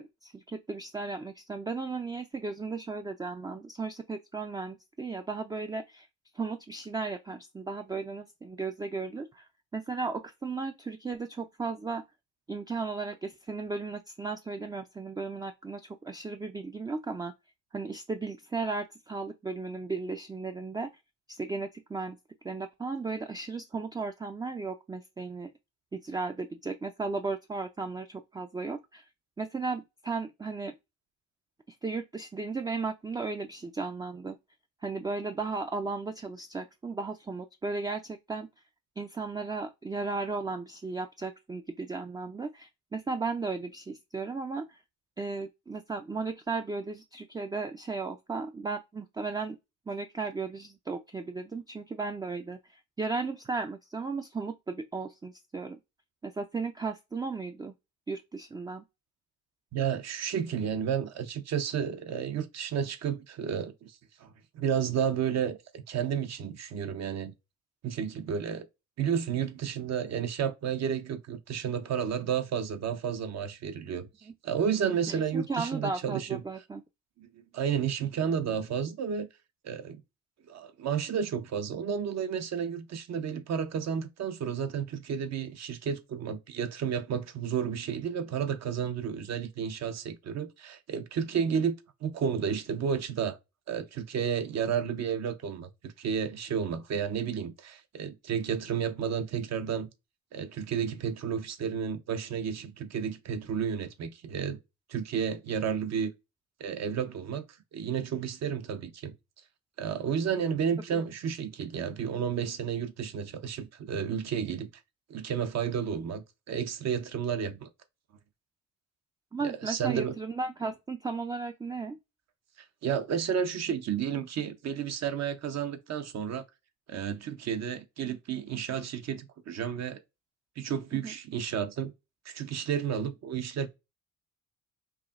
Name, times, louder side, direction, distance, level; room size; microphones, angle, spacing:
voice 1, 0.0-6.1 6.3-12.0 12.5-17.3 17.7-20.9 21.3-22.2 22.4-25.5 25.9-29.1 29.4-30.8 31.7-34.4 34.8-38.5 39.0-44.8 45.2-49.6 49.9-55.8 56.2-57.7 58.1-58.8 74.2-74.3 75.1-76.8 110.9-111.0 119.3-122.0 130.9-131.1, right 4 dB, 15° right, 0.3 m, -35 dB
voice 2, 59.7-67.3 67.8-68.7 69.0-74.1 74.4-76.4 77.2-79.3 79.6-80.0 80.5-91.8 92.0-93.4 93.7-99.9 100.3-104.6 104.9-106.1 106.6-107.4 107.7-109.1 109.8-114.7 115.1-117.7 119.4-120.1 122.8-126.4 126.9-130.0 130.6-131.9 132.2-133.7, right 7 dB, 60° right, 0.7 m, -32 dB
4.9 x 2.7 x 2.4 m
cardioid pair, 90°, 30 cm